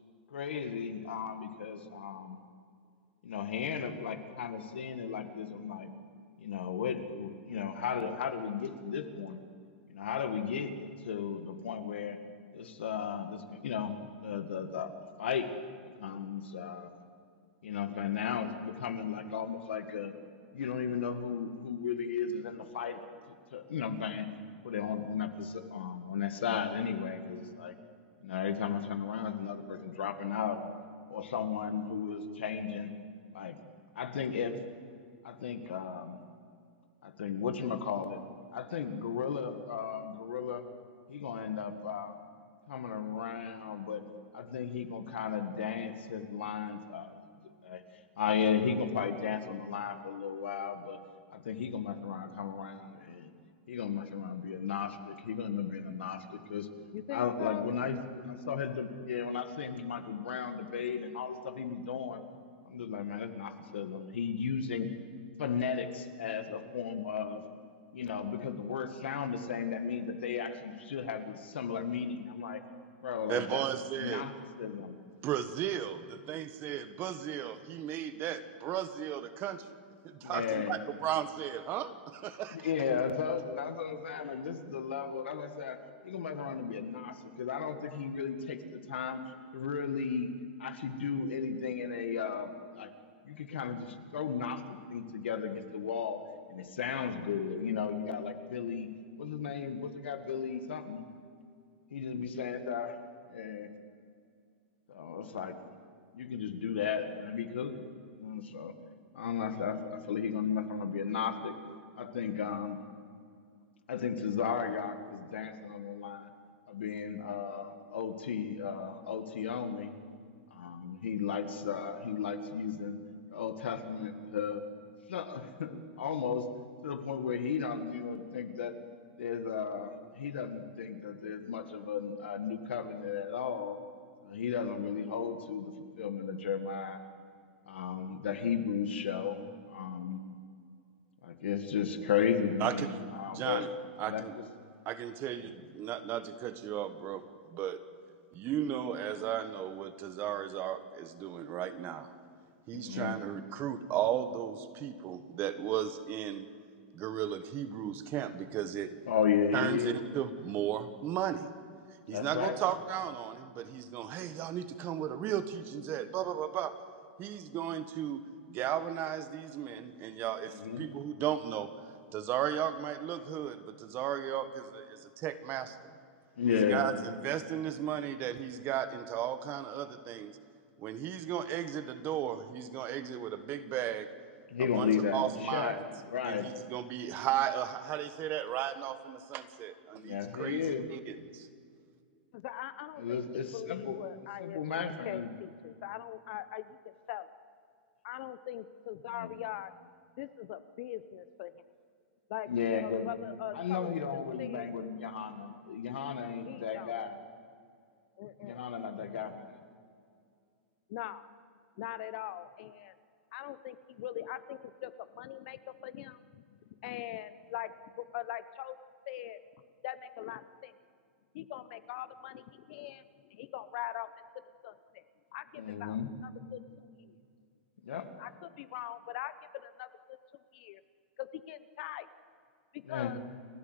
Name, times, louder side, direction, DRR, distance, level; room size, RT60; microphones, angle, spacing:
voice 1, 0.3-2.4 3.2-5.9 6.4-9.4 9.9-12.2 12.5-13.9 14.2-14.9 15.2-15.5 16.0-17.0 17.6-20.1 20.5-23.0 23.3-24.3 24.6-27.7 28.2-30.7 31.1-32.9 33.3-33.6 33.9-34.6 35.2-36.2 37.0-38.2 38.5-40.6 41.1-42.2 42.7-44.0 44.3-47.8 48.2-51.0 51.3-53.3 53.7-56.7 57.1-62.2 62.6-64.9 65.4-67.4 67.9-72.6 73.0-73.7 74.0-74.3 74.6-75.0 80.2-80.8 82.5-85.8 86.0-89.2 89.5-90.3 90.6-92.9 93.2-96.2 96.5-98.9 99.2-101.0 101.9-103.0 103.3-103.7 104.9-105.6 106.1-107.9 108.2-108.7 109.1-111.5 112.0-112.8 113.9-116.3 116.7-119.9 120.5-123.0 123.3-124.6 125.1-126.5 126.8-128.7 129.2-133.8 134.2-137.0 137.7-139.4 139.7-140.2 141.2-143.6 144.0-144.4 145.4-145.5 152.7-153.2 159.1-160.0 162.1-162.6 170.5-170.9 176.4-176.9 184.5-185.8 186.0-186.5 189.9-190.9 193.0-194.0 194.4-195.3 199.2-199.3 202.5-203.1 203.5-207.2 208.4-209.6 225.6-226.1 227.8-228.1 232.9-233.1, left 7 dB, 90° left, 9 dB, 1.8 m, -35 dB
voice 2, 56.9-57.7 192.3-197.3 198.0-199.7 200.2-201.5 202.3-204.7 206.4-206.9 208.2-208.6 210.9-211.2 211.8-212.9 213.3-218.8 219.1-219.4 219.8-220.7 221.3-224.1 224.6-225.0 225.3-226.0 226.5-227.2 228.2-230.2 230.5-230.8 231.2-232.1 232.7-233.2, left 14 dB, 60° left, 15 dB, 0.8 m, -42 dB
voice 3, 73.3-74.2 74.8-74.9 75.2-82.7 142.6-143.7 144.0-144.3 144.8-147.2 147.5-147.8 148.3-152.1 152.7-156.5 156.9-158.9 159.5-161.5 162.1-166.7 167.2-168.2 168.5-171.7 172.1-175.8 176.5-176.9 177.2-180.3 180.8-184.1 184.6-185.8 186.2-191.5, right 10 dB, 35° right, 12 dB, 1.4 m, -35 dB
29.5 x 12.0 x 8.1 m, 2.2 s
hypercardioid pair, 135°, 6 cm